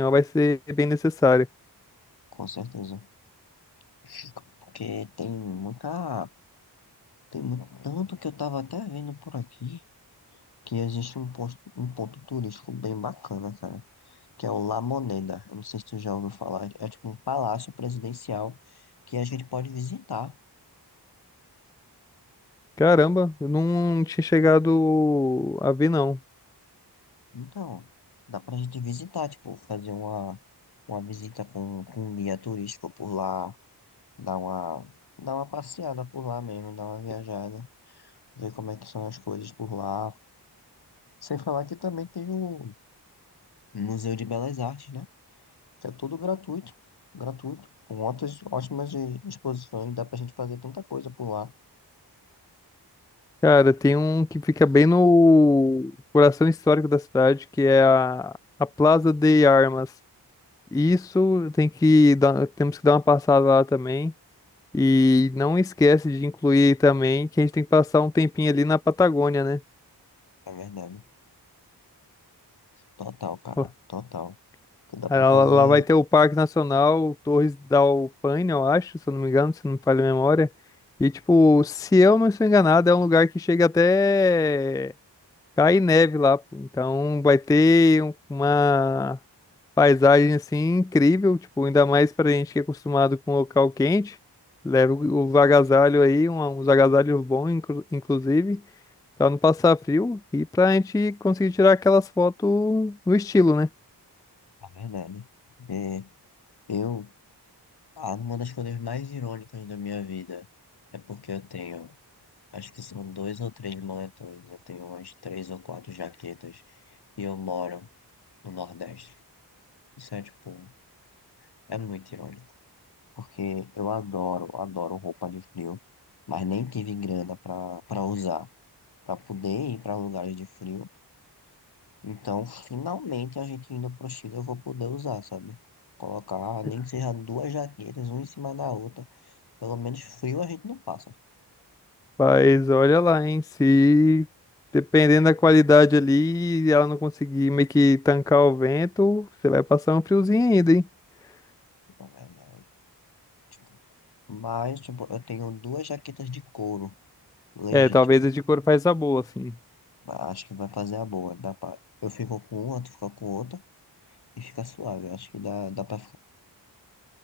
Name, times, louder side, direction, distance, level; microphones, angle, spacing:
voice 1, 0.0-1.5 22.8-26.2 53.4-58.3 58.6-59.9 60.7-64.1 64.7-69.6 75.1-80.5 81.0-84.9 85.6-89.2 89.8-94.2 94.6-98.6 99.2-103.7 142.2-144.3 144.7-150.9 157.7-159.5, left 3 dB, 10° left, 0.3 m, -20 dB
voice 2, 2.3-3.1 4.0-4.4 4.7-6.3 7.3-9.8 10.7-18.6 19.1-20.3 27.3-27.9 28.3-30.4 30.9-33.6 34.2-34.9 35.2-37.7 37.9-38.0 38.4-40.2 41.2-42.7 43.7-45.1 45.8-46.7 47.1-51.5 70.5-71.0 73.0-74.4 74.9-75.8 104.6-105.3 105.6-106.1 106.7-107.1 108.0-110.5 110.9-111.9 112.5-116.6 117.2-117.9 118.4-119.1 120.0-120.7 121.7-122.4 123.2-125.8 126.3-128.5 129.1-130.9 132.0-135.6 136.0-139.1 139.6-141.0 152.0-152.6 154.3-156.9 157.5-158.2 160.0-163.6 164.4-166.2, left 7 dB, 65° left, 1.0 m, -33 dB
wide cardioid pair, 80°, 42 cm